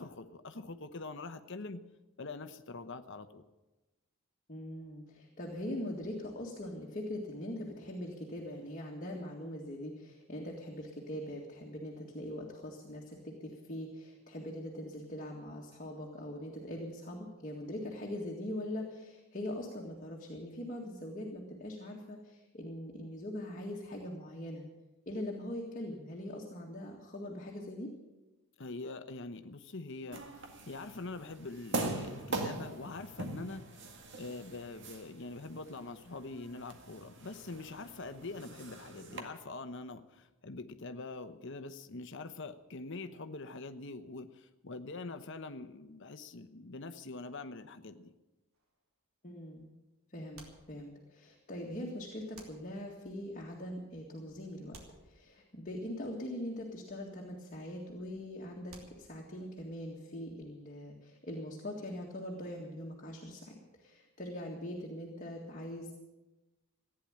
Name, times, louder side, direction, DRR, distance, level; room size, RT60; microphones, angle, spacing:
voice 1, 0.0-1.8 2.2-3.4 28.6-30.2 30.7-33.7 34.1-48.1, left 3 dB, 55° left, 9 dB, 1.0 m, -44 dB
voice 2, 4.5-24.7 25.1-27.9 49.2-49.7 50.1-50.4 50.7-54.7 55.1-65.9, left 1 dB, 35° left, -2 dB, 1.9 m, -42 dB
sound 1, 30.1-39.2, right 2 dB, 55° right, 1.9 m, -42 dB
sound 2, 48.5-49.1 50.3-51.3 52.3-53.2 54.7-55.8 58.7-59.5, right 2 dB, 70° right, 3.1 m, -57 dB
15.0 x 10.0 x 8.9 m, 1.1 s
head